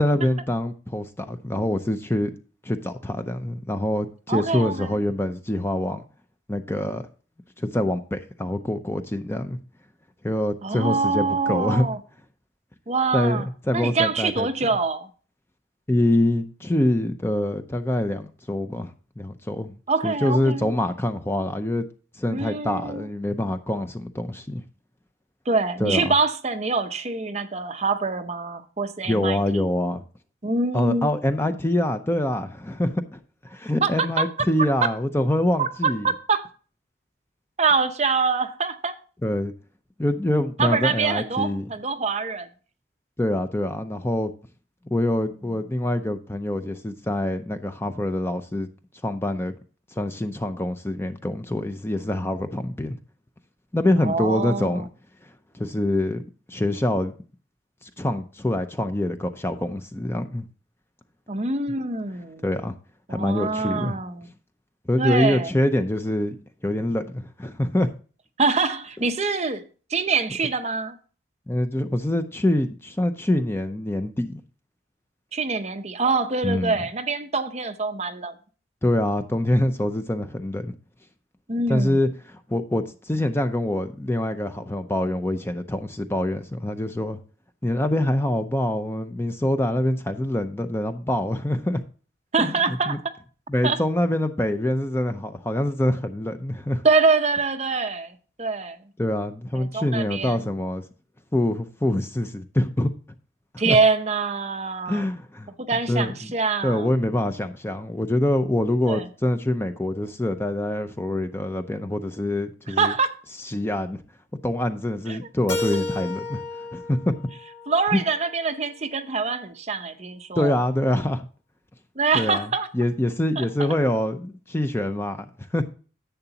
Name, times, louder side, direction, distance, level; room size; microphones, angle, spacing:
voice 1, 0.0-2.3 2.6-6.0 6.5-7.0 7.6-9.6 10.2-11.9 13.1-14.5 15.9-19.8 20.0-21.9 22.2-24.6 25.8-26.1 29.1-30.0 30.7-36.1 39.2-39.5 40.0-41.7 43.2-44.3 44.9-48.7 49.0-49.5 50.0-53.0 53.7-54.9 55.5-56.2 56.5-57.1 57.8-60.4 62.4-62.7 63.1-64.0 64.9-66.4 66.6-67.9 71.5-74.4 76.4-76.7 78.8-80.7 81.7-87.2 87.6-91.8 92.4-93.0 93.5-96.8 99.0-100.8 101.3-102.9 103.6-103.8 104.9-105.5 105.9-106.3 106.6-112.9 113.4-114.0 114.4-116.4 116.7-117.1 117.9-118.0 120.4-121.2 122.1-122.5 122.7-125.6, left 1 dB, 10° left, 0.6 m, -25 dB
voice 2, 4.3-4.9 10.6-12.0 12.9-13.5 13.7-15.1 19.9-20.7 22.3-23.1 25.5-29.4 30.4-31.1 33.8-34.3 35.6-36.4 37.6-38.9 40.6-42.5 54.0-54.9 61.3-62.4 63.1-64.3 65.0-65.5 68.4-69.6 69.9-71.0 75.3-78.3 81.5-82.0 92.3-93.0 93.6-93.8 96.8-98.8 99.5-100.4 103.6-105.0 105.6-106.9 108.9-109.1 112.7-113.1 115.1-115.2 117.7-120.6 122.0-122.7 123.4-123.5, right 4 dB, 35° right, 0.7 m, -24 dB
Keyboard (musical), 115.5-118.4, left 3 dB, 65° left, 1.6 m, -32 dB
10.5 x 8.0 x 2.8 m
head